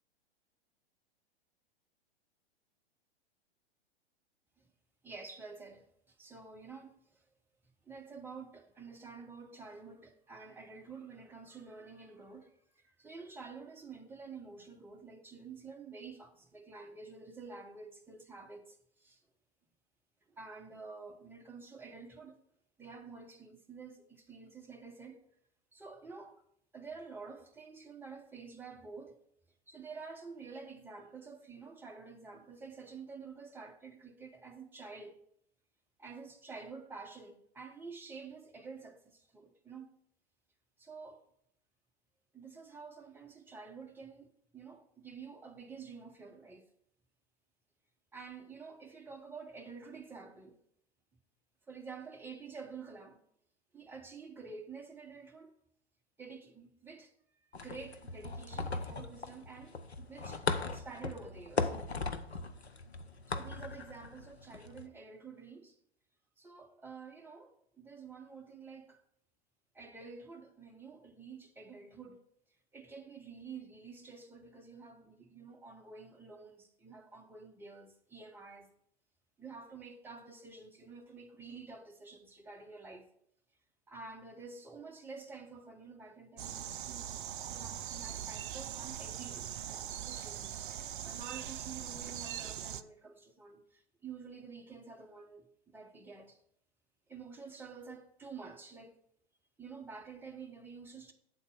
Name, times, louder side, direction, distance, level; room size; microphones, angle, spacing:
voice 1, 5.0-7.2 7.9-19.2 20.3-22.4 22.8-25.2 25.7-26.4 26.7-29.2 29.7-35.2 36.0-39.9 40.8-41.2 42.3-44.3 44.5-46.7 48.1-50.6 51.7-53.2 53.7-55.6 56.2-57.1 57.4-61.7 63.3-65.8 66.4-69.0 69.7-72.2 72.7-78.7 79.4-83.1 83.9-96.4 97.1-99.0 99.6-101.1, right 4 dB, 5° right, 0.8 m, -49 dB
sound 1, 57.5-64.9, left 3 dB, 85° left, 0.7 m, -38 dB
sound 2, 86.4-92.8, right 10 dB, 55° right, 0.5 m, -41 dB
8.5 x 4.0 x 6.1 m
figure-of-eight pair, 105°, 31 cm